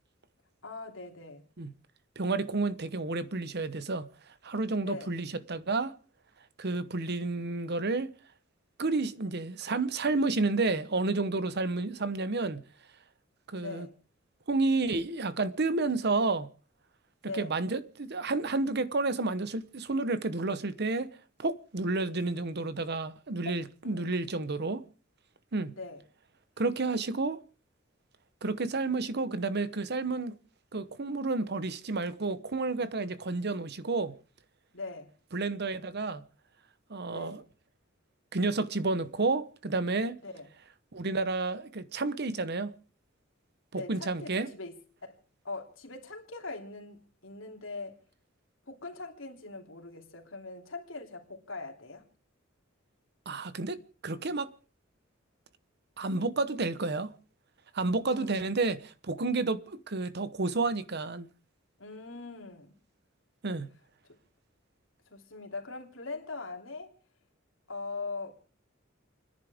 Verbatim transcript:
아, 네네. 음, 병아리 콩은 되게 오래 불리셔야 돼서 하루 정도 네. 불리셨다가 그 불린 거를 끓이 이제 삶, 삶으시는데 어느 정도로 삶, 삶냐면 그 네. 콩이 약간 뜨면서 이렇게 네. 만져 한 한두 개 꺼내서 만졌을 때, 손으로 이렇게 눌렀을 때 폭 눌러지는 정도로다가 눌릴 눌릴 정도로 음 네. 그렇게 하시고 그렇게 삶으시고 그다음에 그 삶은 그 콩물은 버리시지 말고 콩을 갖다가 이제 건져 놓으시고 네. 블렌더에다가 네. 어 그 녀석 집어넣고 그다음에 네. 우리나라 그 참깨 있잖아요. 네, 볶은 참깨가 참깨. 집에 있, 아, 어, 집에 참깨가 있는 있는데 볶은 참깨인지는 모르겠어요. 그러면 참깨를 제가 볶아야 돼요? 아, 근데 그렇게 막 안 볶아도 될 거예요. 안 볶아도 되는데 볶은 게 더 그 더 고소하니까. 음, 응. 좋, 좋습니다. 그럼 블렌더 안에 어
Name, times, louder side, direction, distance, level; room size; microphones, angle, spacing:
voice 1, 0.6-1.4 4.8-5.1 13.6-13.9 17.2-17.5 23.4-23.6 23.8-24.1 25.7-26.0 34.7-35.1 37.1-37.4 40.2-40.5 43.7-45.2 45.4-48.0 48.7-52.1 58.1-58.3 61.8-62.7 64.1-64.2 65.1-66.9 67.7-68.4, left 3 dB, 80° left, 3.1 m, -41 dB
voice 2, 2.2-4.1 4.4-5.9 6.6-8.1 8.8-12.6 13.5-13.9 14.5-16.5 17.2-21.1 21.4-24.8 25.5-25.7 26.6-27.4 28.4-30.3 30.7-34.1 35.3-36.2 36.9-37.4 38.3-40.2 40.9-42.7 43.7-44.5 53.3-54.5 56.0-57.1 57.7-61.3 63.4-63.7, right 3 dB, 55° right, 0.9 m, -30 dB
29.5 x 10.5 x 3.5 m
head